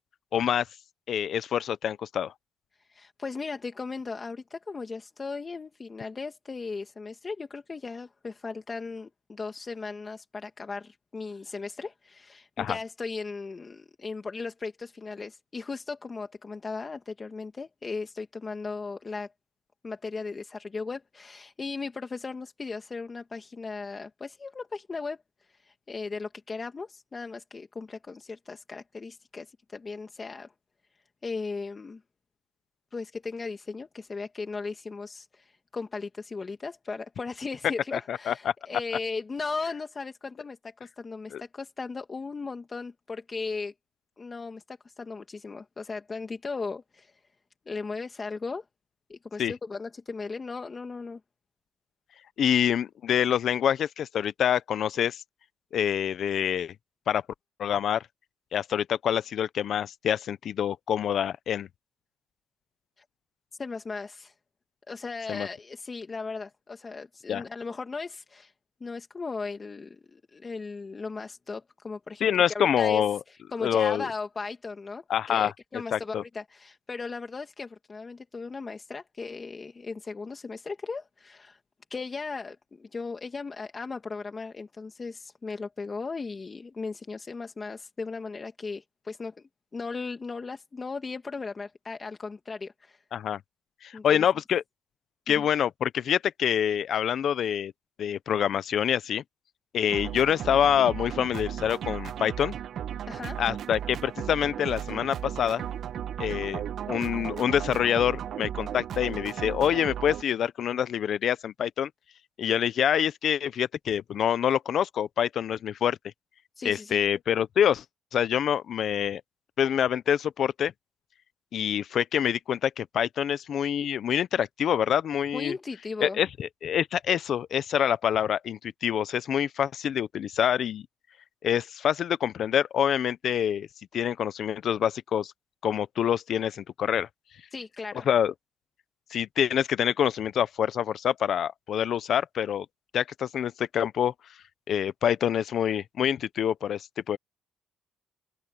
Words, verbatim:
o más eh, esfuerzo te han costado? Pues mira, te comento, ahorita como ya estoy en finales de semestre, yo creo que ya me faltan dos semanas para acabar mi semestre. Ya Ajá. estoy en, en por- los proyectos finales y justo como te comentaba anteriormente, eh, estoy tomando la materia de desarrollo web y mi profesor nos pidió hacer una página, pues sí, una página web eh, de lo que queramos, nada más que cumpla con ciertas características y que también sea, em, pues que tenga diseño, que se vea que no le hicimos con palitos y bolitas, para, por así decirlo. Eh, no, no sabes cuánto me está costando, me está costando un montón, porque no, me está costando muchísimo. O sea, tantito le mueves algo y como estoy Sí. ocupando H T M L, no, no, no, no. Y de los lenguajes que hasta ahorita conoces eh, de, para pro- programar, hasta ahorita, ¿cuál ha sido el que más te has sentido cómoda en C++. O C++? sea, sí, la verdad. O sea, s- Ya. a lo mejor no es, no es como el, el- lo más top, como por Sí, no ejemplo, que es ahorita es como como lo... Java o Python, ¿no? Que, Ajá, que es lo más top exacto. ahorita. Pero la verdad es que afortunadamente tuve una maestra que en segundo semestre, creo, que ella, yo, ella ama ama programar, entonces me lo pegó y me enseñó C++ de una manera que, pues, no, no, no las, no odié programar, a- al contrario. Ajá. Oye, no, pues qué, Entonces, qué ujú. bueno, porque fíjate que hablando de, de programación y así, eh, yo no estaba muy familiarizado con Python Ajá. hasta que precisamente la semana pasada eh, un, un desarrollador me contacta y me dice, oye, ¿me puedes ayudar con unas librerías en Python? Y yo le dije, ay, es que fíjate que pues, no, no lo conozco, Python no es mi fuerte. Sí, sí, sí. Este, pero tío, o sea, yo me, me, pues me aventé el soporte y fue que me di cuenta que Python es muy, muy interactivo, ¿verdad? Muy Muy, e- intuitivo. es, e- esta- eso, esa era la palabra, intuitivo, o sea, es muy fácil de utilizar y es fácil de comprender, obviamente, si tienen conocimientos básicos como tú los tienes en tu carrera. Sí, O claro. sea, sí tienes que tener conocimiento a fuerza, a fuerza para poderlo usar, pero ya que estás en este campo, eh, Python es muy, muy intuitivo para ese tipo de...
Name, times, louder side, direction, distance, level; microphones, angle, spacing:
voice 1, 0.3-0.7 1.1-2.3 12.6-12.8 38.1-38.5 41.3-41.4 49.4-49.5 52.4-55.2 55.7-56.7 57.1-57.2 57.6-58.0 58.5-61.7 65.3-65.5 67.3-67.4 72.2-73.2 73.6-74.1 75.1-75.5 75.9-76.2 93.1-93.4 93.8-94.6 95.3-97.7 98.0-99.2 99.7-102.6 103.4-105.6 106.2-111.9 112.4-116.0 116.6-117.8 118.1-119.2 119.6-120.7 121.5-125.5 126.0-130.8 131.4-133.7 133.9-135.3 135.6-137.1 138.0-138.3 139.1-142.7 142.9-144.1 144.7-147.2, left 9 dB, 65° left, 0.9 m, -26 dB
voice 2, 2.9-19.3 19.8-25.2 25.6-30.5 31.2-32.0 32.9-43.7 44.2-47.1 47.7-48.6 49.1-51.2 63.6-64.3 64.9-68.5 68.8-73.0 73.3-81.6 81.9-89.4 89.7-93.0 93.9-94.2 95.3-95.5 103.1-103.4 116.6-117.0 125.3-126.2 137.5-138.1, left 4 dB, 30° left, 2.3 m, -37 dB
sound 1, 99.9-110.2, right 9 dB, 70° right, 1.7 m, -35 dB
cardioid pair, 90°, 0 cm